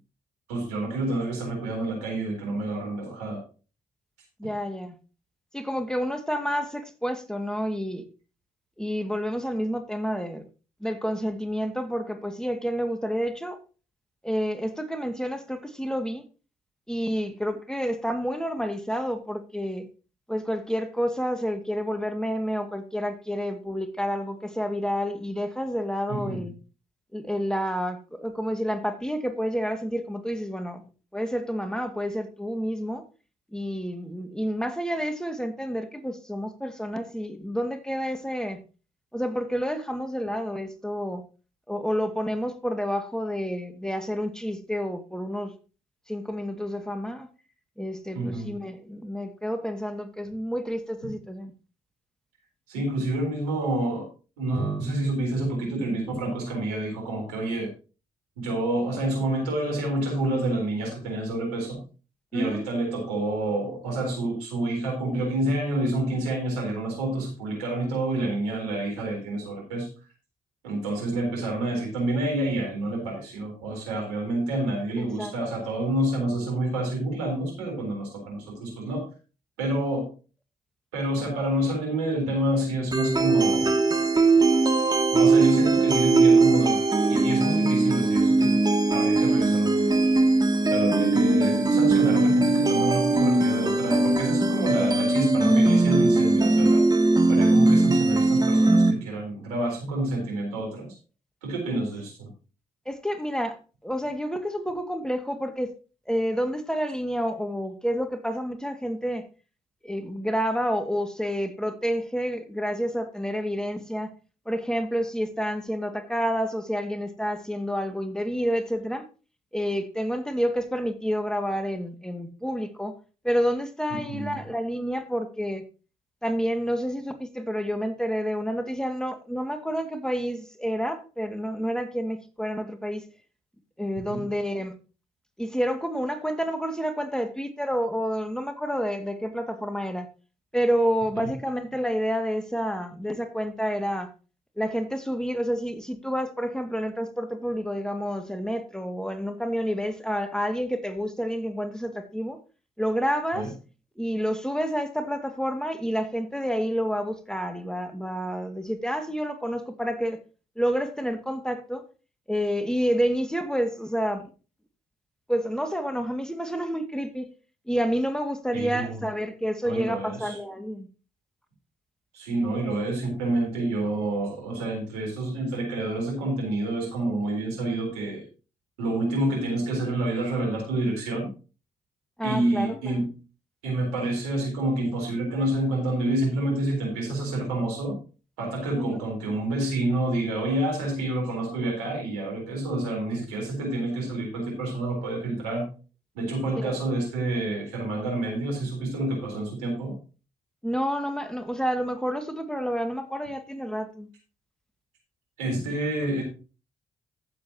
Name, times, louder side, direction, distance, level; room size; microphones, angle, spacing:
voice 1, 0.5-3.4 26.1-26.4 48.1-48.5 52.7-54.1 54.4-57.7 58.4-61.8 62.3-69.9 70.6-79.1 79.6-80.1 80.9-83.7 85.1-86.8 87.1-88.5 88.9-90.0 90.7-96.9 97.3-100.9 101.4-102.3 123.9-124.3 134.1-134.2 141.2-141.3 153.3-153.5 168.5-169.0 169.6-170.3 172.1-178.2 178.8-181.3 182.2-183.1 183.6-188.0 188.4-195.7 196.1-200.0 205.4-206.2, right 1 dB, 90° right, 4.0 m, -28 dB
voice 2, 4.4-5.0 5.5-8.0 8.8-10.4 10.8-13.6 14.2-16.2 16.9-19.9 20.3-26.5 27.1-30.8 31.1-33.0 33.5-38.6 39.1-41.2 41.7-45.5 46.1-47.3 47.8-51.5 62.3-62.7 75.0-75.3 94.8-95.0 102.9-105.7 106.1-109.3 109.8-114.1 114.5-119.1 119.5-123.0 123.2-125.6 126.2-133.0 133.8-134.8 135.4-140.1 140.5-144.1 144.6-152.4 152.8-153.5 154.0-160.2 160.6-161.8 162.3-164.3 165.3-167.3 167.7-170.9 182.2-183.0 188.7-189.1 196.6-196.8 200.6-204.1, equal, 5° left, 2.1 m, -29 dB
sound 1, 82.9-98.9, right 2 dB, 20° right, 2.5 m, -20 dB
15.0 x 7.7 x 2.9 m
hypercardioid pair, 45°, 19 cm